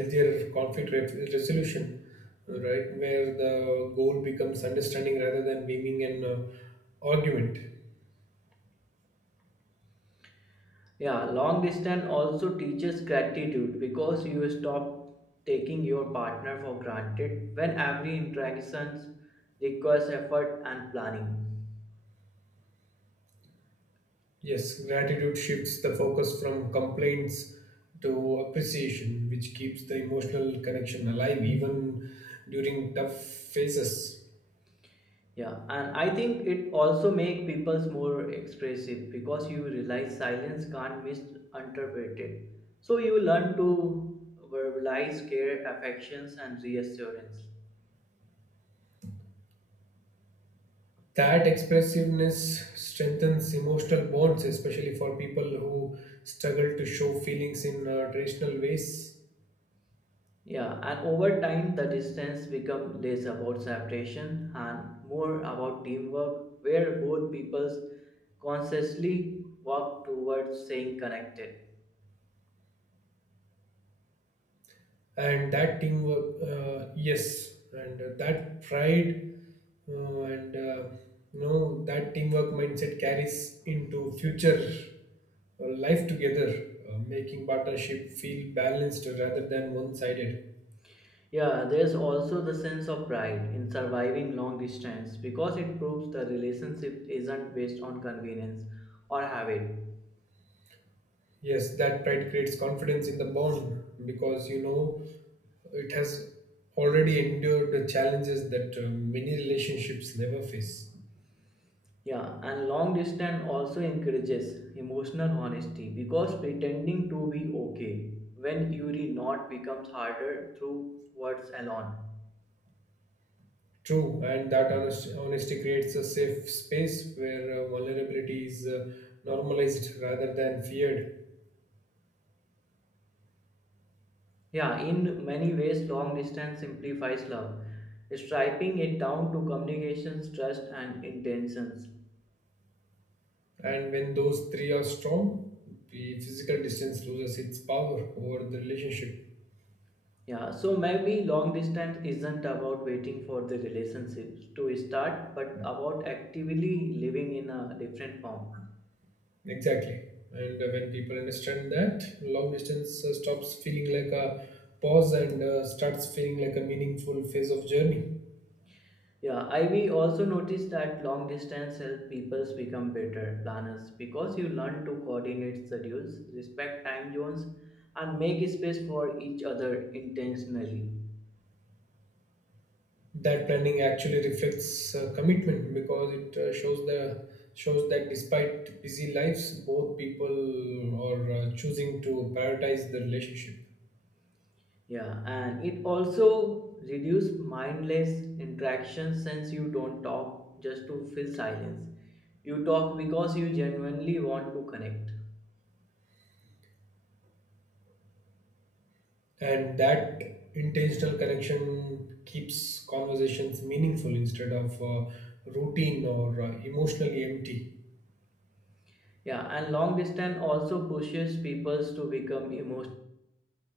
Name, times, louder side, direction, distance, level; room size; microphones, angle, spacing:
voice 1, 0.0-6.7 7.0-7.7 24.4-27.5 28.0-34.1 49.0-49.1 51.2-59.1 75.2-79.2 79.9-80.9 81.3-84.9 85.6-90.3 101.4-105.0 105.7-106.2 106.8-110.8 123.8-131.1 143.6-145.4 145.7-149.1 155.6-155.7 158.5-158.6 159.4-160.0 160.3-168.1 183.1-187.2 187.6-193.5 209.4-217.6, right 1 dB, 40° right, 0.9 m, -30 dB
voice 2, 11.0-15.1 15.5-19.2 19.6-21.7 35.4-42.4 42.9-47.4 60.5-67.9 68.4-71.6 91.3-98.7 99.1-99.9 112.1-122.1 134.5-137.8 138.1-142.0 150.3-158.6 169.2-177.7 177.9-181.1 194.9-202.0 202.4-205.2 219.3-222.9, equal, 5° right, 0.8 m, -31 dB
8.6 x 2.9 x 6.4 m
head